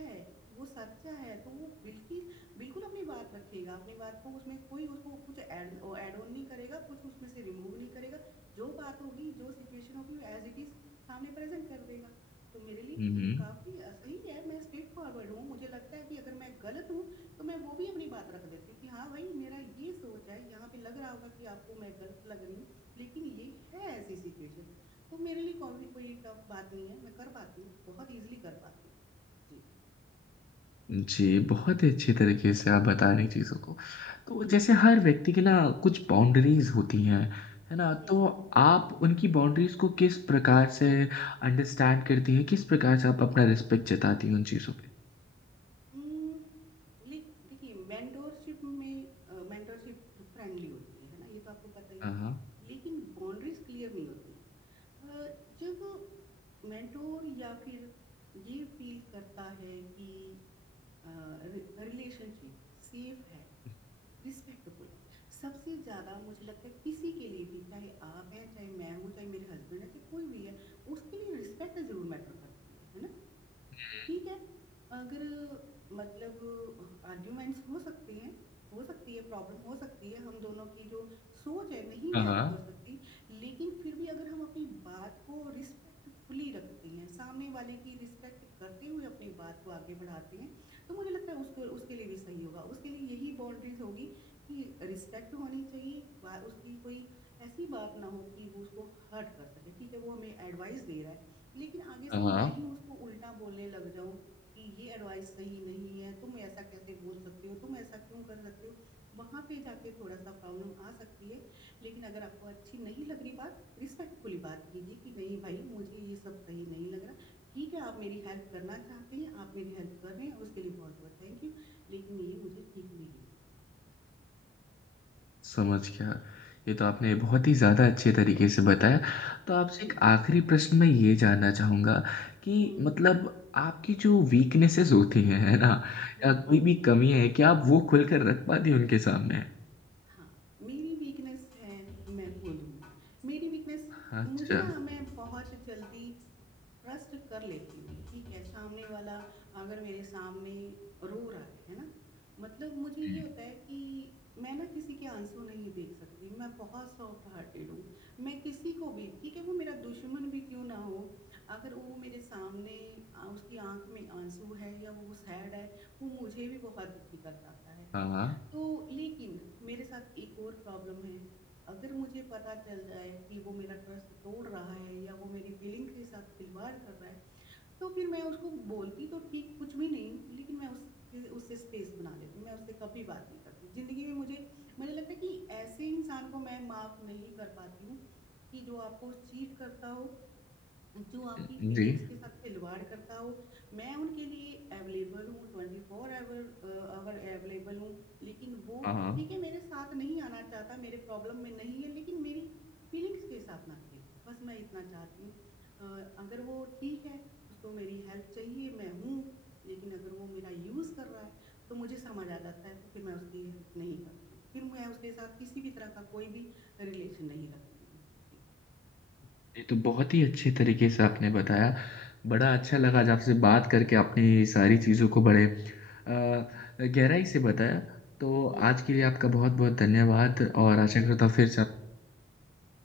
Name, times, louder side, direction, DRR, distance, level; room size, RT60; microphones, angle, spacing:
voice 1, 0.0-8.2 8.5-10.7 11.1-12.1 12.5-22.6 23.0-24.7 25.1-28.9 29.5-29.6 34.4-34.6 38.0-38.2 45.9-46.4 47.0-51.5 51.9-52.1 52.6-54.1 54.7-56.0 56.6-57.9 58.3-60.4 61.0-62.5 62.9-63.5 64.2-66.5 66.8-72.2 72.7-73.1 74.1-74.4 74.9-75.6 75.9-78.3 78.7-82.6 82.8-85.7 86.3-88.3 88.6-97.1 97.4-99.5 99.8-101.2 101.5-104.2 104.5-108.7 109.1-110.9 111.2-113.5 113.8-123.2 129.8-130.0 132.6-132.9 136.2-136.7 140.1-140.3 140.6-143.9 144.2-146.1 146.8-151.9 152.4-154.1 154.4-155.9 156.2-166.9 167.2-167.9 168.2-171.3 171.7-180.8 181.1-188.0 188.5-190.1 190.9-192.2 192.4-197.9 198.2-198.9 199.2-202.5 202.9-205.3 205.8-207.2 207.6-209.3 209.6-214.0 214.3-218.0 218.3-218.4 228.5-228.7 230.9-231.1, right 1 dB, 25° right, 2 dB, 1.2 m, -44 dB
voice 2, 13.0-13.4 30.9-44.7 52.0-52.4 73.7-74.1 82.1-82.6 102.1-102.5 125.4-139.5 144.1-144.7 153.1-153.2 167.9-168.4 191.6-192.0 198.8-199.2 219.5-231.6, left 5 dB, 50° left, 10 dB, 0.3 m, -25 dB
sound 1, 141.5-142.6 142.8-143.4 143.9-144.0 144.5-145.5 145.8-146.4 146.9-147.0 147.5-148.5 148.8-149.4 149.8-149.9, left 1 dB, ahead, 2.6 m, -51 dB
17.5 x 6.7 x 2.4 m, 0.99 s
head